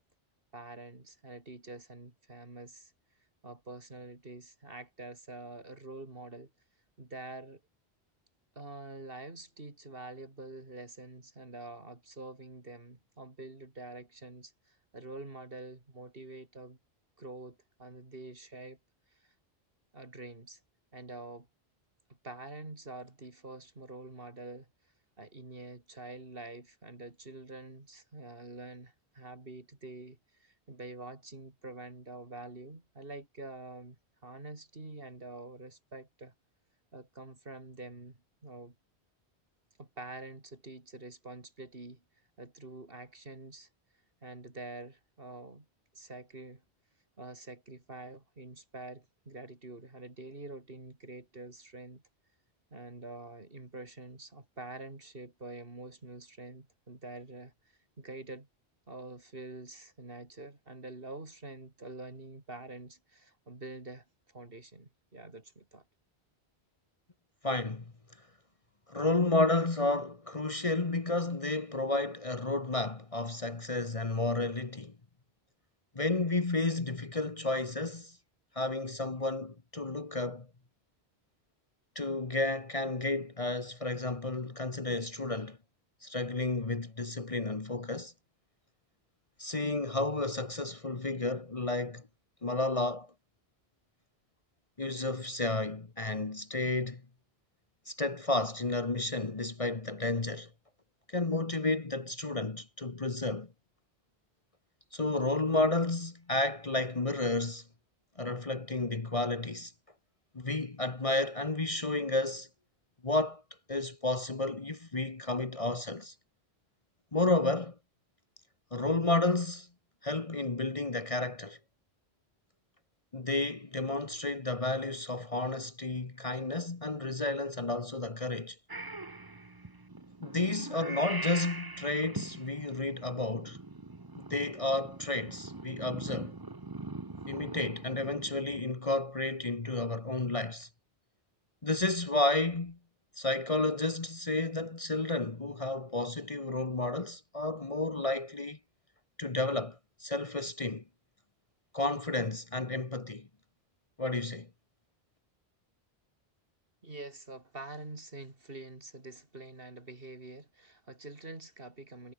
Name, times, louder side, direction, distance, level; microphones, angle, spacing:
voice 1, 0.5-2.9 3.4-6.5 7.0-7.6 8.6-16.8 17.2-18.8 19.9-20.6 20.9-21.5 22.2-24.7 25.2-36.3 36.9-38.8 39.8-42.0 42.4-43.7 44.2-45.7 45.9-46.6 47.2-52.0 52.7-57.5 58.0-58.5 58.9-65.8 156.8-162.1, right 2 dB, 60° right, 3.7 m, -46 dB
voice 2, 67.4-67.8 68.9-74.9 75.9-78.1 78.5-80.5 81.9-85.6 86.0-88.1 89.4-92.0 92.4-93.1 94.8-97.0 97.9-100.5 101.1-103.5 104.9-107.6 108.2-109.7 110.3-112.5 113.0-113.4 113.7-116.1 117.1-117.7 118.7-119.7 120.0-121.6 123.1-128.6 130.2-133.6 134.3-136.3 137.3-140.7 141.6-142.8 143.2-148.6 149.2-150.8 151.7-153.3 154.0-154.5, left 2 dB, 35° left, 1.3 m, -31 dB
Purr / Meow, 128.7-138.6, right 3 dB, 20° right, 1.1 m, -42 dB
omnidirectional pair, 1.1 m